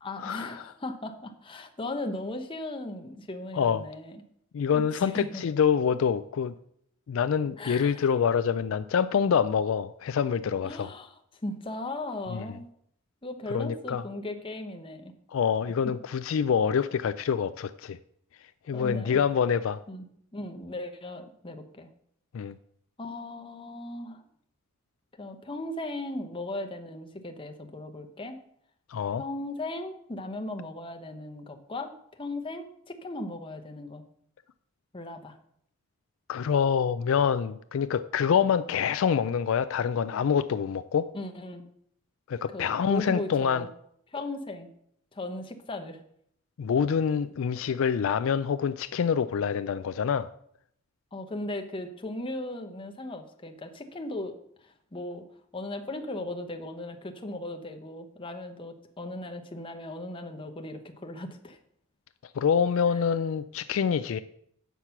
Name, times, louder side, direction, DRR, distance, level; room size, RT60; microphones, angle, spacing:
voice 1, 0.0-4.2 4.7-5.4 7.6-8.0 10.6-12.7 13.2-15.1 18.7-19.2 19.9-20.1 20.3-21.9 23.0-24.2 25.2-28.4 29.2-34.0 34.9-35.4 41.1-41.7 42.5-43.7 44.1-44.7 45.1-46.0 51.1-55.2 55.5-61.6 62.9-63.0, left 2 dB, 25° left, 5 dB, 0.8 m, -37 dB
voice 2, 3.5-3.8 4.5-6.5 7.1-10.9 12.3-12.4 13.5-14.0 15.3-18.0 18.7-19.8 22.3-22.5 28.9-29.2 36.3-41.1 42.3-43.6 46.6-50.3 62.4-64.2, left 7 dB, 65° left, 12 dB, 0.3 m, -26 dB
8.1 x 6.0 x 5.7 m, 0.68 s
head